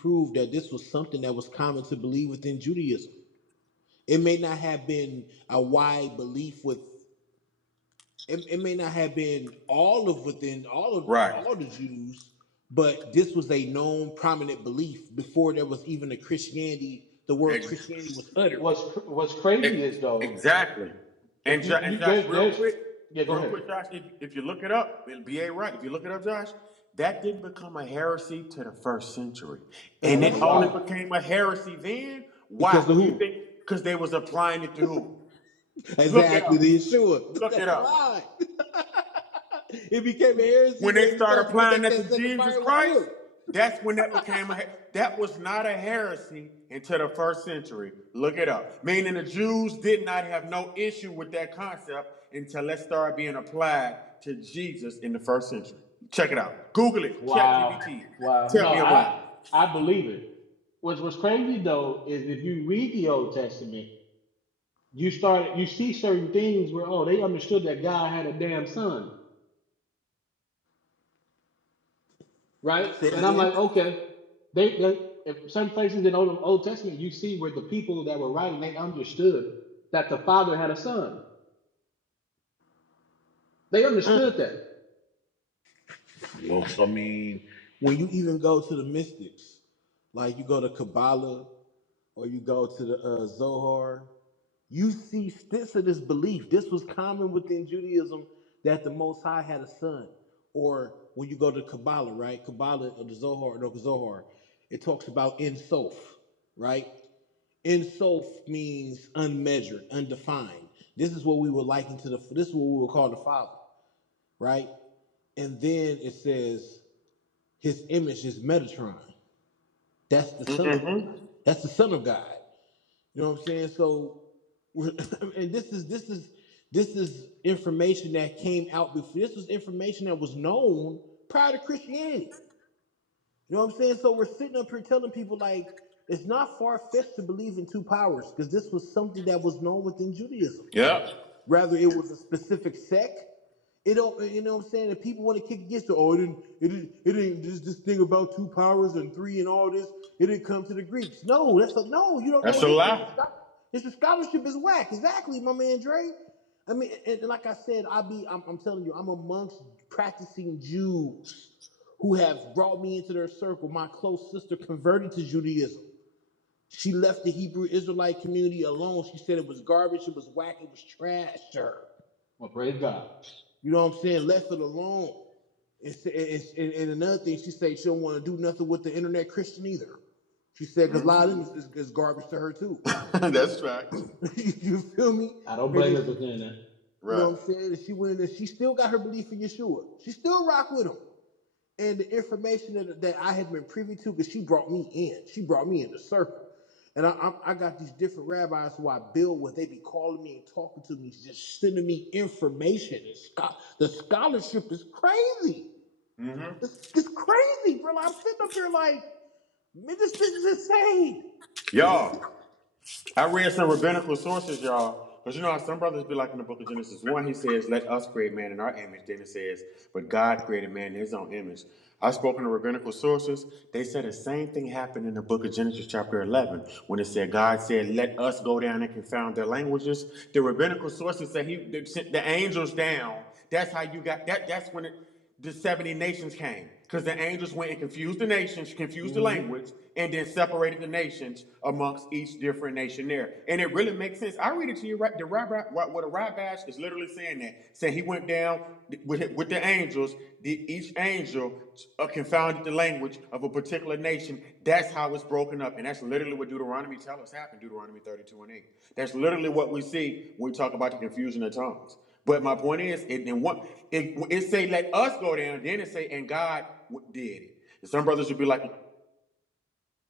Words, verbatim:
proved that this was something that was common to believe within Judaism. It may not have been a wide belief with, it, it may not have been all of within all of right. all the Jews, but this was a known prominent belief before there was even a Christianity. The word exactly. Christianity was uttered. What's what's crazy is though exactly. And, you, and Josh, real quick, yeah, go real ahead. quick, Josh, if, if you look it up, it'll be a right. If you look it up, Josh, that didn't become a heresy to the first century, and it only became a heresy then. Why? Because do you think? Because they was applying it to who? Exactly, the Yeshua. Look it up. It became a heresy when they started applying that to Jesus Christ. That's when that became a. That was not a heresy until the first century. Look it up. Meaning the Jews did not have no issue with that concept until it started being applied to Jesus in the first century. Check it out. Google it. Wow. ChatGPT. Wow. Tell no, me about it. I believe it. What's what's crazy though is if you read the Old Testament, you start you see certain things where oh they understood that God had a damn son, right? And I'm like okay, they, they if some places in the Old, Old Testament you see where the people that were writing they understood that the Father had a son. They understood that. Well, I mean, when you even go to the mystics. Like you go to Kabbalah or you go to the uh, Zohar, you see stints of this belief. This was common within Judaism that the Most High had a son. Or when you go to Kabbalah, right? Kabbalah or the Zohar, no, Zohar, it talks about Ein Sof, right? Ein Sof means unmeasured, undefined. This is what we would liken to the, this is what we would call the Father, right? And then it says his image is Metatron. That's the son. Mm-hmm. Of, that's the Son of God. You know what I'm saying? So, and this is this is this is information that came out before. This was information that was known prior to Christianity. You know what I'm saying? So we're sitting up here telling people like it's not far-fetched to believe in two powers because this was something that was known within Judaism. Yeah. Rather it was a specific sect. It don't, you know what I'm saying? If people want to kick against it, oh, it didn't, it didn't, it didn't, this, this thing about two powers and three and all this, it didn't come to the Greeks. No, that's a, no, you don't that's know. That's a lie. It's the scholarship is whack. Exactly, my man Dre. I mean, and, and like I said, I be, I'm, I'm telling you, I'm amongst practicing Jews who have brought me into their circle. My close sister converted to Judaism. She left the Hebrew Israelite community alone. She said it was garbage, it was whack, it was trash to her. Well, praise God. You know what I'm saying? Left it alone. It's, it's, and, and another thing, she said she don't want to do nothing with the internet Christian either. She said because a lot of them is, is garbage to her too. That's right. You feel me? I don't blame her for saying that. Right. You know what I'm saying? And she went in there, she still got her belief in Yeshua. She still rock with him. And the information that, that I had been privy to, because she brought me in. She brought me in the circle. And I, I, I got these different rabbis who I build with. They be calling me and talking to me, just sending me information. And scho- the scholarship is crazy. Mm-hmm. It's, it's crazy, bro. I'm sitting up here like, man, this, this is insane. Y'all, I read some rabbinical sources, y'all. Because you know how some brothers be like in the book of Genesis one, he says, let us create man in our image. Then it says, but God created man in his own image. I've spoken to rabbinical sources. They said the same thing happened in the book of Genesis chapter eleven when it said God said, let us go down and confound their languages. The rabbinical sources said he they sent the angels down. That's how you got that. That's when it, the seventy nations came because the angels went and confused the nations, confused mm-hmm. the language, and then separated the nations amongst each different nation there. And it really makes sense. I read it to you, right? The rabbi, what, what a rabbi is literally saying that. Saying he went down with, with the angels. The, each angel uh, confounded the language of a particular nation. That's how it's broken up. And that's literally what Deuteronomy tells us happened, Deuteronomy thirty-two and eight. That's literally what we see when we talk about the confusion of tongues. But my point is, it, and what, it, it say, let us go down. Then it say, and God did it. And some brothers would be like,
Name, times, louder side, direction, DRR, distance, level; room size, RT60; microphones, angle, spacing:
voice 1, 0.0-3.1 4.1-6.8 8.3-12.3 12.7-17.0 17.3-18.6 30.0-30.7 32.7-33.2 35.8-37.2 37.5-38.2 38.6-43.0 44.1-44.4 73.0-73.5 84.0-84.2 85.9-89.6 90.1-91.4 92.2-94.0 94.7-98.2 98.6-100.1 100.5-100.9 101.2-104.2 104.7-106.1 106.6-106.8 107.6-110.6 111.0-113.5 114.4-114.7 115.4-116.8 117.6-119.0 120.1-120.8 121.5-122.4 123.2-124.1 124.7-131.0 131.3-132.3 133.5-135.6 136.1-140.6 141.5-143.1 143.9-146.4 146.6-149.9 150.2-152.7 153.2-153.3 153.7-156.1 156.7-159.6 159.9-161.5 162.0-165.7 166.7-171.8 173.6-175.1 175.8-179.9 180.6-182.8 183.9-185.3 185.7-186.0 187.1-190.9 191.8-196.5 197.0-205.6 206.6-209.0 209.7-211.1 211.8-212.0 217.1-217.2 217.5-217.6, left 4 dB, 65° left, 9 dB, 0.7 m, -26 dB
voice 2, 19.1-20.3 21.5-22.6 23.1-23.5 30.1-30.7 57.2-57.8 58.2-59.0 59.5-60.2 60.8-63.8 64.9-69.1 72.6-73.9 74.5-75.0 75.3-79.4 79.9-81.2 83.7-84.5 172.5-173.0 185.5-186.5 239.0-239.4, left 2 dB, 25° left, 2 dB, 1.5 m, -25 dB
voice 3, 20.2-20.9 21.5-22.7 23.3-26.5 27.0-32.2 32.5-33.3 33.7-35.0 36.1-36.5 37.4-37.8 40.8-42.9 43.5-44.7 44.9-52.0 52.3-53.9 54.2-55.6 56.1-57.5 57.9-58.0 58.5-59.1 120.5-121.0 140.7-141.1 152.4-153.0 180.9-181.2 182.8-183.8 187.0-187.3 206.2-206.6 211.7-212.1 212.9-214.9 215.3-219.6 219.9-221.6 222.0-223.4 223.7-233.2 233.5-234.9 235.4-239.6 240.0-241.3 241.6-247.5 247.8-248.6 248.9-250.1 250.4-251.5 252.0-254.4 254.7-258.6 259.0-260.1 260.4-261.8 262.3-263.6 263.9-266.6 266.9-267.4 267.9-268.7, left 1 dB, ahead, 3 dB, 1.9 m, -28 dB
21.0 x 14.0 x 9.0 m, 0.91 s
head